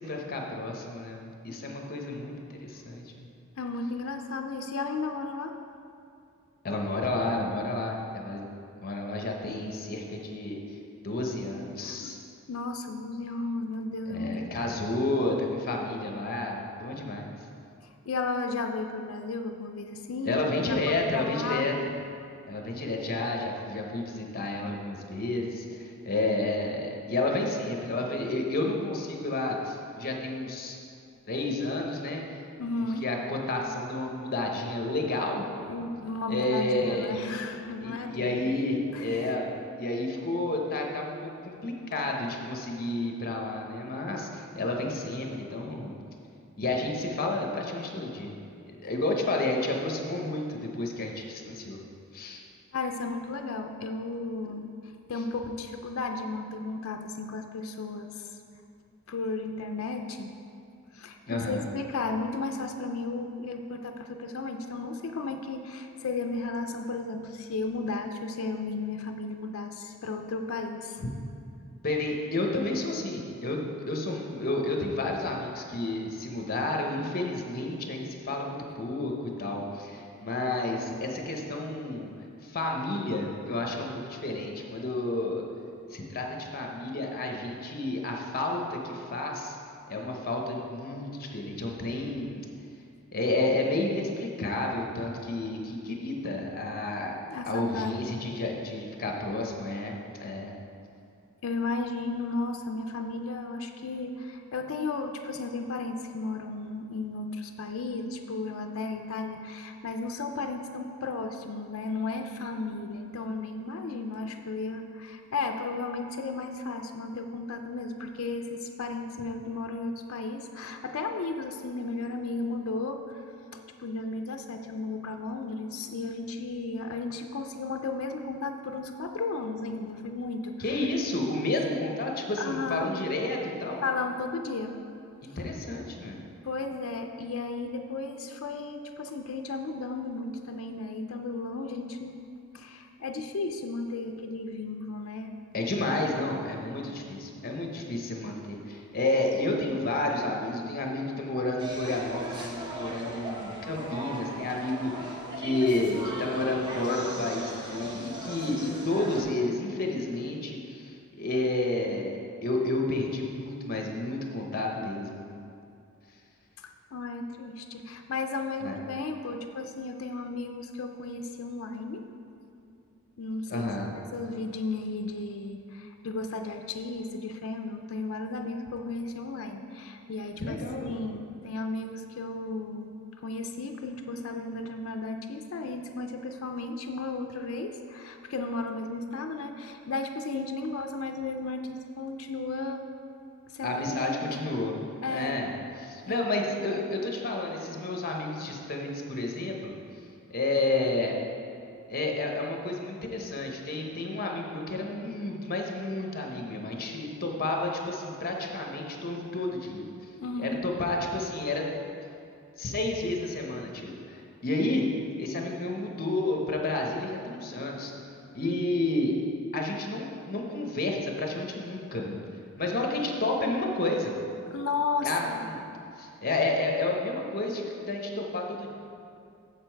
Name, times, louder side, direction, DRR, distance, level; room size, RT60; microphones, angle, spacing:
voice 1, 0.0-3.3 6.6-8.4 8.8-10.6 11.0-12.2 14.1-17.3 20.2-21.7 22.5-30.8 31.3-32.2 33.0-35.5 36.3-37.2 37.8-45.9 46.6-48.4 48.8-51.8 52.1-52.4 61.3-61.6 71.0-71.1 71.8-73.6 73.9-82.1 82.4-85.4 85.9-89.6 89.9-92.4 93.1-97.2 97.5-99.9 100.2-100.5 130.6-133.8 135.2-136.2 145.5-165.4 168.6-168.8 173.5-173.9 180.4-180.9 193.6-194.7 195.1-195.5 195.8-199.7 200.3-201.2 201.9-209.9 210.4-211.7 212.6-214.8 215.2-217.9 218.3-219.2 219.5-222.2 222.6-224.2 225.0-225.7 226.0-228.7, left 2 dB, 45° left, 1 dB, 0.9 m, -31 dB
voice 2, 3.6-5.6 11.8-12.1 12.5-14.4 18.1-20.8 21.1-21.8 32.6-33.0 35.7-38.4 38.9-39.3 52.7-54.7 55.1-58.4 59.1-60.3 60.9-71.0 97.3-98.0 101.4-123.2 123.8-130.9 132.4-132.9 133.8-134.8 136.4-142.2 142.5-145.3 166.6-172.0 173.2-173.7 173.9-192.9 193.5-194.3 195.0-195.5 196.1-196.8 210.2-210.6 224.5-225.5, left 3 dB, 70° left, 5 dB, 0.4 m, -34 dB
sound 1, 151.6-159.2, right 1 dB, 20° right, 1.0 m, -38 dB
7.1 x 6.7 x 4.5 m, 2.5 s
head